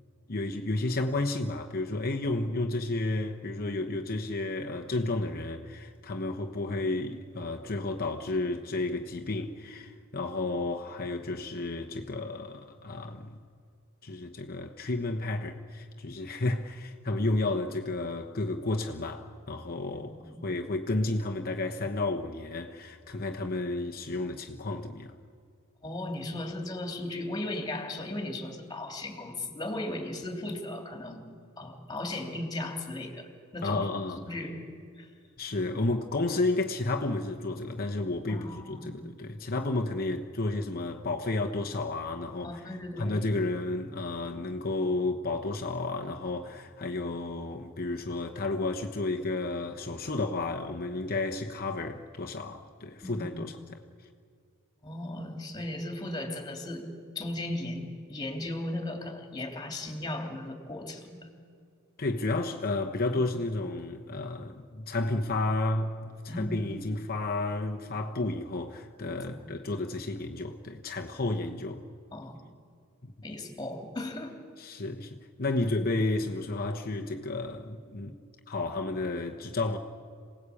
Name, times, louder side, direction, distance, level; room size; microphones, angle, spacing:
voice 1, 0.3-13.4 14.0-20.2 20.4-25.1 33.6-34.2 35.4-42.7 43.0-53.8 62.0-71.8 73.0-73.1 74.6-78.2 78.5-79.8, left 2 dB, 45° left, 1.1 m, -32 dB
voice 2, 19.9-20.4 25.8-31.2 31.6-33.9 34.2-34.6 35.0-35.1 38.3-38.9 42.4-43.1 53.0-53.3 54.8-56.9 57.1-61.3 66.3-66.6 69.2-69.4 72.1-72.4 73.2-74.4, left 1 dB, 20° left, 3.1 m, -36 dB
27.0 x 18.5 x 8.5 m
head